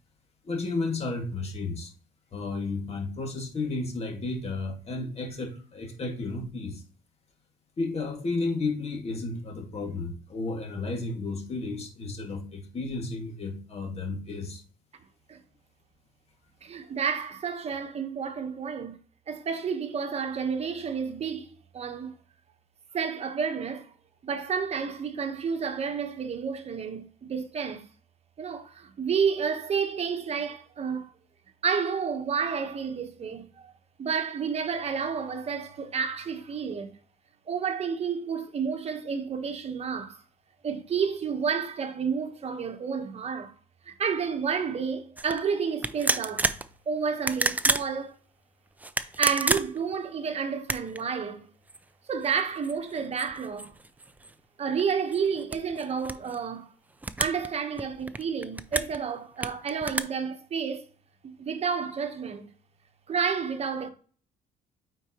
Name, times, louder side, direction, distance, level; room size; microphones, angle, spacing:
voice 1, 0.4-1.9 2.3-6.8 7.8-14.6, left 3 dB, 35° left, 2.2 m, -32 dB
voice 2, 16.6-19.0 19.3-22.1 22.9-23.9 24.2-27.8 28.4-31.1 31.6-33.7 34.0-36.9 37.5-40.2 40.6-43.5 43.8-46.6 46.9-48.2 49.2-51.5 52.1-53.7 54.6-56.7 57.2-60.9 61.2-62.5 63.1-63.9, right 6 dB, 40° right, 1.2 m, -30 dB
sound 1, 45.2-45.4 45.8-46.7 47.2-47.9 48.8-49.9 50.6-51.0 51.7-51.8 52.2-54.3 54.8-56.4 57.0-57.5 57.8-59.0 59.4-60.0, right 2 dB, 10° right, 0.5 m, -29 dB
8.8 x 4.7 x 3.0 m
cardioid pair, 110°, 17 cm